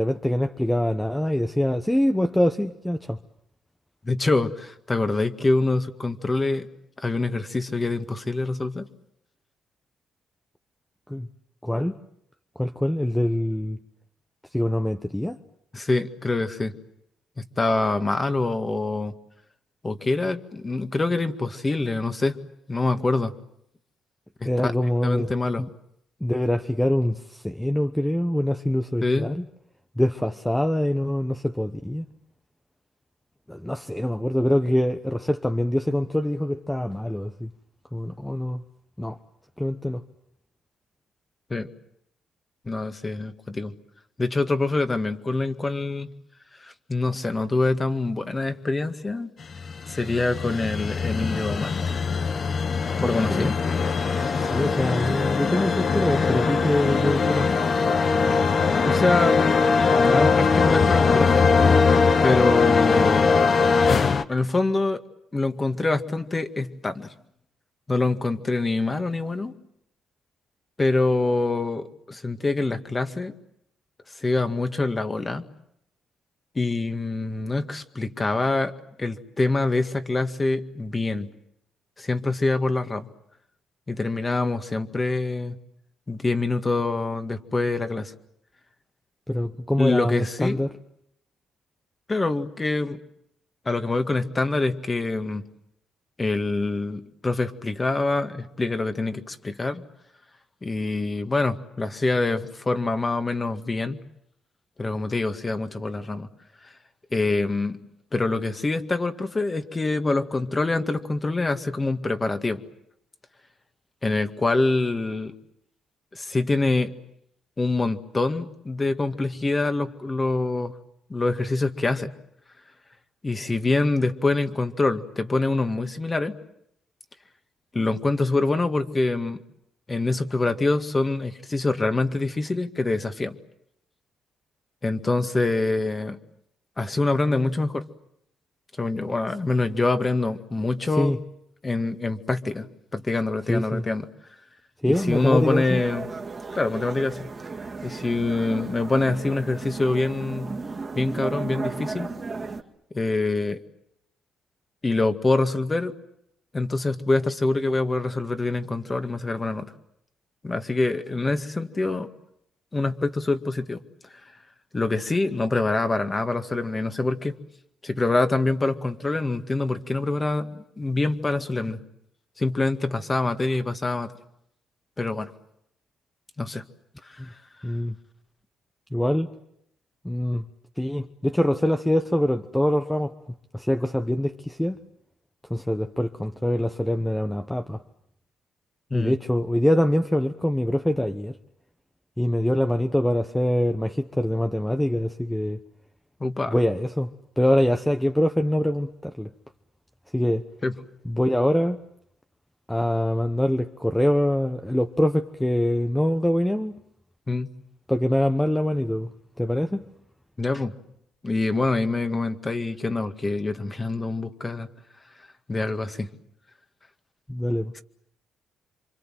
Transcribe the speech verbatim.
De repente que no explicaba nada y decía, sí, pues todo así, ya, chao. De hecho, ¿te acordáis que uno de sus controles había un ejercicio que era imposible de resolver? Cu- ¿Cuál? ¿Cuál, cuál? ¿El del trigonometría? Sí, creo que sí. Estaba mal o, o, o que era, mm, creo que era imposible, no sé, no me acuerdo. Era Estaba como directamente malo. de graficar un seno, creo, una Sí, sinusoidal, desfasada y no, no se podía. No, no sé, no me acuerdo, creo que Rosell también dio ese control y dijo que estaba malo, así. Como no, no, no, simplemente no. sí, no, sí, es acuático. De hecho, otro profe que también con el cual, no sé, no tuve tan buena experiencia sería con el Emilio Martí. ¿Por conocido? Sí, o sea, yo, yo tengo sus pruebas, pero a ti que te gustaron. O sea, cada particular con el profe, pero en el fondo lo encontré bastante estándar. No lo encontré ni malo ni bueno, pero sentía que en las clases se iba mucho en la bola y mm, no explicaba el tema de esa clase bien. Siempre se iba por la rama y terminábamos siempre diez minutos después de la clase. Pero ¿cómo Lo era que sí, estándar? claro que a lo que me voy con estándar es que mm, el profe explicaba, explica lo que tiene que explicar y bueno, lo hacía de forma más o menos bien, pero como te digo, se iba mucho por las ramas. Em, pero lo que sí destaco del profe es que para los controles, ante los controles, hace como un preparativo, en el cual sí tiene un montón de complejidad los, los, los ejercicios que hace. Y si bien después en el control te pone unos muy similares, lo encuentro súper bueno porque mm, en esos preparativos son ejercicios realmente difíciles que te desafían. Entonces, así uno aprende mucho mejor. Según yo, bueno, al menos yo aprendo Sí, mucho en, en práctica, practicando, sí, practicando, sí. practicando. Sí, Y si uno matemáticas sí. pone, claro, matemáticas sí. Y si me pone así un ejercicio bien, bien cabrón, bien difícil, eh, y lo puedo resolver, entonces voy a estar seguro que voy a poder resolver bien en control y me voy a sacar buena nota. Así que en ese sentido, un aspecto súper positivo. Lo que sí, no preparaba para nada para los solemnes, y no sé por qué. Si preparaba también para los controles, no entiendo por qué no preparaba bien para solemnes. Simplemente pasaba materia y pasaba materia. Pero bueno, no sé. Mm, igual, mm, sí. De hecho, Rosell hacía eso, pero en todos los ramos po. Hacía cosas bien desquiciadas. Entonces después el control de la solemne era una papa. Y de Mm. hecho, hoy día también fui a hablar con mi profe de taller y me dio la manito para ser magíster de matemáticas, así que Upa. voy a eso. Pero ahora ya sé a qué profe no preguntarle. Así que Sí, po. voy ahora a mandarles correo a los profes que no cabineamos Mm. para que me hagan más la manito. ¿Te parece? Ya, pues. Y bueno, ahí me comentáis qué onda, porque yo también ando en busca de algo así. Dale. Po.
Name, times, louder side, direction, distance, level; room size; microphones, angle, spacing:
voice 1, 0.0-3.2 11.1-11.3 11.6-12.0 12.6-13.8 14.5-15.4 24.4-25.3 25.6-25.7 26.2-29.4 30.0-32.0 33.5-37.5 37.9-38.6 39.0-39.2 39.6-40.0 53.0-53.5 54.3-57.6 89.3-90.7 141.0-141.2 143.5-143.8 144.8-145.8 177.2-177.3 177.6-178.0 178.9-179.3 180.0-180.5 180.8-183.1 183.5-184.8 185.5-187.8 188.9-191.3 192.2-195.6 196.5-199.3 200.1-200.4 201.0-201.8 202.7-206.8 207.9-209.1 209.4-209.8 217.3-217.7, left 1 dB, 5° left, 1.0 m, -24 dB
voice 2, 4.0-6.7 7.0-8.9 15.7-16.7 17.4-19.1 19.8-22.4 22.7-23.3 24.4-24.7 25.0-25.6 29.0-29.3 41.5-41.7 42.7-43.7 44.2-46.1 46.6-49.3 49.9-52.0 53.0-53.6 58.8-59.4 59.9-61.5 62.2-63.3 64.3-65.0 65.3-67.1 67.9-69.5 70.8-73.3 74.2-75.5 76.6-81.3 82.0-83.1 83.9-85.6 86.1-88.1 89.8-90.6 92.1-93.0 93.7-95.4 96.2-99.8 100.6-104.0 104.8-106.3 106.6-106.7 107.1-107.8 108.1-112.6 114.0-115.3 116.1-116.9 117.6-120.8 121.1-122.1 123.2-126.4 127.7-129.4 129.9-133.4 134.8-136.2 136.8-137.8 138.8-141.1 141.6-144.1 144.9-146.0 146.5-147.3 147.8-150.5 150.9-152.1 152.9-153.6 154.8-155.9 156.5-159.7 160.4-162.1 162.7-164.1 164.7-167.4 167.8-171.8 172.4-174.1 175.0-175.3 176.4-176.6 177.0-177.4 188.9-189.2 196.2-196.6 200.6-200.8 207.3-207.5 210.4-210.7 211.2-214.7 215.5-216.1, left 3 dB, 25° left, 2.0 m, -25 dB
sound 1, 49.5-64.2, left 5 dB, 45° left, 1.1 m, -21 dB
sound 2, 144.9-152.6, right 4 dB, 30° right, 2.3 m, -35 dB
28.0 x 25.0 x 7.7 m
cardioid pair, 90°, 0 cm